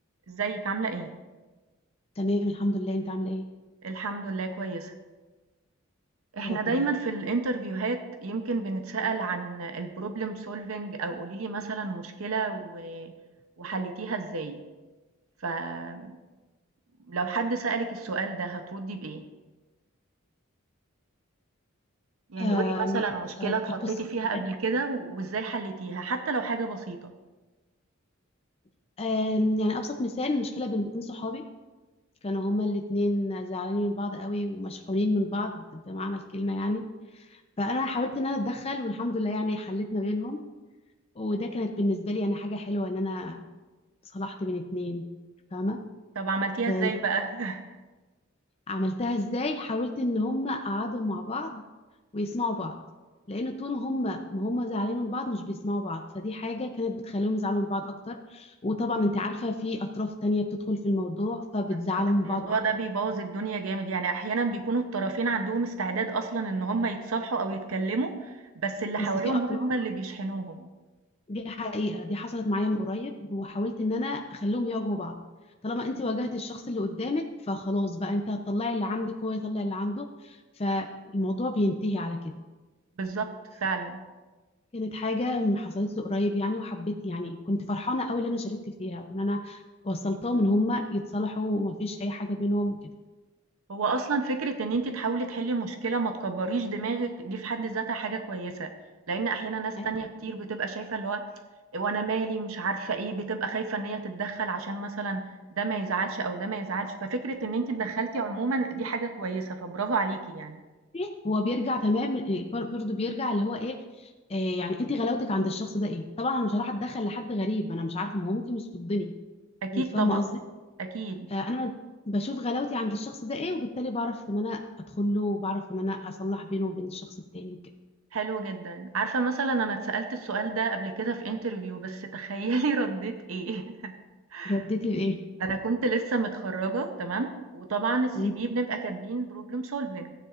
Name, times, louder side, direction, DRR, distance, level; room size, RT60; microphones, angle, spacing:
voice 1, 0.3-1.1 3.8-4.9 6.3-13.1 13.6-14.6 15.4-16.2 17.1-19.2 22.3-27.1 46.1-47.6 61.7-70.7 83.0-83.3 83.6-84.0 93.7-98.7 99.1-101.3 101.7-110.6 119.6-120.2 120.8-121.3 128.1-133.9 134.3-134.7 135.4-140.1, right 4 dB, 85° right, 7 dB, 0.7 m, -30 dB
voice 2, 2.2-3.4 6.4-6.9 22.4-23.0 23.4-23.6 24.3-24.5 29.0-31.4 32.2-36.8 37.1-40.4 41.2-43.4 44.1-45.0 45.5-45.8 46.7-46.9 48.7-51.6 52.1-52.8 53.3-62.5 69.0-69.7 71.3-75.2 75.6-82.3 84.7-92.8 99.8-99.9 110.9-119.1 119.7-120.4 121.3-121.7 122.1-124.6 124.9-127.6 134.4-135.2 138.1-138.3, left 1 dB, 30° left, 3 dB, 0.5 m, -29 dB
14.5 x 9.9 x 2.5 m, 1.2 s
head